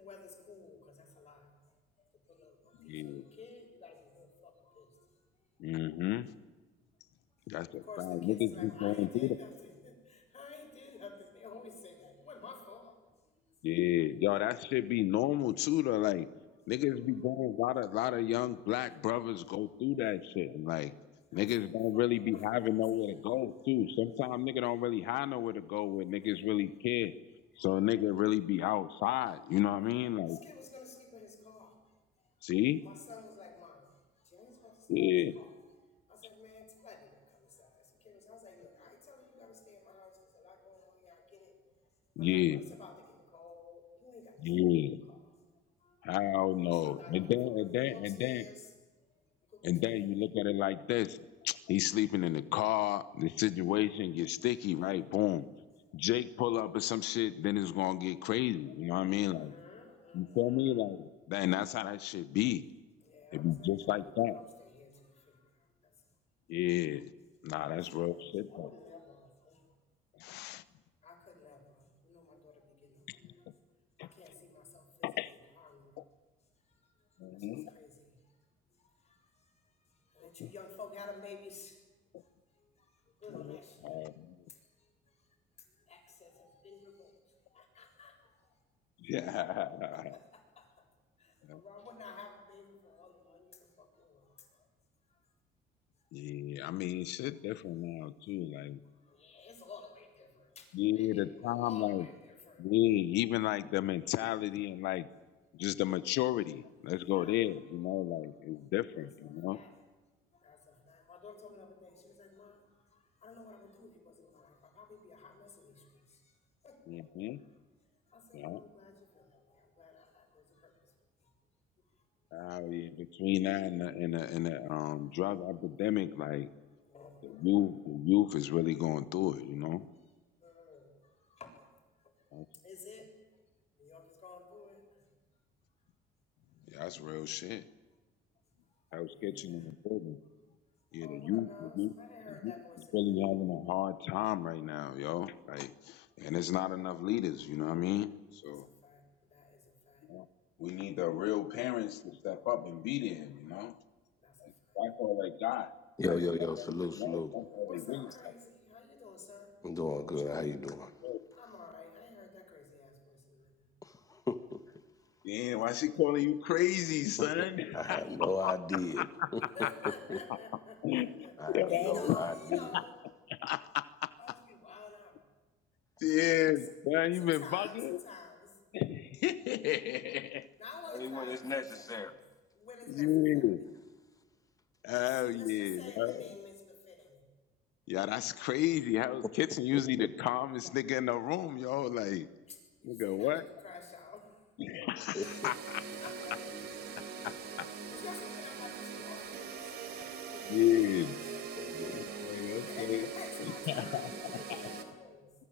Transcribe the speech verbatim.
The weather's cool because that's a lot. To put a piece on a kid, you gotta be real fucking pissed. Mm-hmm. That's a fact. Look at you going through that. I ain't did nothing. They always say that. It wasn't my fault. Yeah, yo, that shit be normal too though. Like niggas be going, a lot of lot of young black brothers go through that shit. And, like niggas don't really be having nowhere to go too. Sometimes nigga don't really have nowhere to go where niggas really care. So a nigga really be outside. You know what I mean? Like, this kid was gonna sleep in his car. See? My son was like, Mom, James about to sleep yeah. in his car. I was like, man, tell that nigga to come inside. I said, I was like, look, I ain't telling you you gotta stay in my house. There's a lot going on. You gotta get it. But yeah. It's about to get cold. You ain't got to yeah. in the car. Hell no. And then, and then, and then, and then you look at it like this. He's sleeping in the car. The situation gets sticky, right? Boom. Jake pull up or some shit, then it's gonna get crazy. You know what I mean? Like, you feel me? Like, then that's how that shit be. It be just like that. Yeah. Nah, that's real shit though. I could never. You know my daughter be getting. I can't see myself physically harming. Mm-hmm. That's crazy. Let you young folk have them babies. Good on that shit. Yeah. Well, I would not have a baby for all the money in the fucking world. Yeah, I mean, shit different now too. Like, yeah, it's all the way different. Yeah, the time, like, yeah, even like the mentality and like just the maturity. Let's go there. You know, like it's different. You know. That's a fact. My daughter told me the other day. She was like, Mom, I don't know what I would do if it wasn't my life. I'd probably be a hot mess in these streets. Mm-hmm. I said, yeah. Uh, yeah, between that and the, and the, and the um, drug epidemic, like the youth, the youth is really going through it, you know. Is it? New York is going through it. Yeah, that's real shit. I was sketching in the building. Yeah, the youth, the youth, the youth is really having a hard time right now, yo. Like, and there's not enough leaders, you know what I mean? So. We need the real parents to step up and be there, you know? That's all they got. Yo, yo, yo, salute, salute. How you doing, sir? I'm doing good. How you doing? I'm all right. I ain't heard that crazy ass voice. Yeah, why she calling you crazy, son? I had no idea. I had no idea. Yeah, man, you been bugging? Only when it's necessary. Yeah. Oh yeah. Yeah, that's crazy. Hell's Kitchen usually the calmest nigga in the room, yo. Like, nigga, what? Yeah. Okay.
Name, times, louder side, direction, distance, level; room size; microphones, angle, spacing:
voice 1, 0.0-1.5 2.0-5.5 7.6-13.5 16.7-17.2 21.3-21.5 21.9-23.7 25.3-25.4 26.1-26.2 27.6-27.7 29.8-32.3 32.8-35.8 36.1-41.6 42.2-44.5 45.1-45.4 45.8-46.2 46.6-48.7 49.0-50.4 59.0-60.8 63.0-66.1 67.7-69.7 71.0-76.0 76.4-78.4 78.7-81.9 82.2-84.2 84.5-88.6 89.9-90.9 91.2-94.7 95.1-95.3 95.9-96.0 97.3-97.4 98.3-102.7 105.6-105.7 107.0-108.6 108.9-109.8 110.3-117.6 118.1-120.9 121.2-121.3 122.4-123.3 125.1-125.2 126.9-127.7 130.4-131.6 132.0-133.1 133.8-135.1 137.4-137.7 138.6-139.7 140.9-143.3 146.1-146.2 148.4-150.1 154.2-154.8 156.2-156.4 157.5-159.6 161.3-163.7 165.5-166.0 167.8-168.2 169.5-171.4 171.7-173.0 174.2-175.2 176.1-176.7 177.1-178.6 180.6-182.2 182.5-183.5 185.0-187.2 188.4-188.5 192.5-194.5 196.0-196.6 197.9-201.2 202.5-205.3, left 5 dB, 40° left, 7.7 m, -53 dB
voice 2, 2.8-3.2 5.6-6.3 7.5-9.4 13.6-16.3 16.7-20.9 21.3-27.1 27.6-30.4 32.4-32.8 34.9-35.4 42.2-42.6 44.4-45.0 46.0-48.4 49.6-55.5 55.9-59.5 60.1-61.0 61.3-62.6 63.3-64.4 66.5-67.1 67.4-68.7 70.2-70.6 73.1-73.2 74.0-74.1 75.0-75.3 77.2-77.7 83.3-83.6 83.8-84.3 89.0-90.1 91.5-91.6 96.1-98.8 100.7-102.0 102.6-105.1 105.6-109.6 116.9-117.4 118.3-118.6 122.3-126.5 127.3-129.8 132.3-132.4 136.7-137.6 138.9-140.2 140.9-141.9 142.4-142.5 142.9-148.7 150.1-150.3 150.6-153.8 154.4-155.8 156.1-156.2 156.6-156.7 157.0-158.1 161.0-161.2 165.2-168.0 168.4-169.3 170.8-171.1 171.5-172.2 172.5-172.6 173.4-174.1 176.0-178.0 178.7-180.5 183.0-183.6 184.8-186.3 187.9-192.3 192.8-193.4 194.6-195.8 197.2-197.7 200.5-201.1 201.9-203.1 203.7-204.1, left 15 dB, 85° left, 1.0 m, -32 dB
voice 3, 156.0-157.3 159.6-160.9 163.8-164.6 167.4-167.5 167.7-169.1 169.3-169.4 170.1-170.2 171.4-172.6 180.9-182.1 189.7-190.1 195.1-195.5 201.6-202.1, left 4 dB, 20° left, 1.6 m, -36 dB
sound 1, 195.2-204.8, right 5 dB, 75° right, 3.8 m, -42 dB
27.0 x 21.5 x 9.0 m
cardioid pair, 110°, 17 cm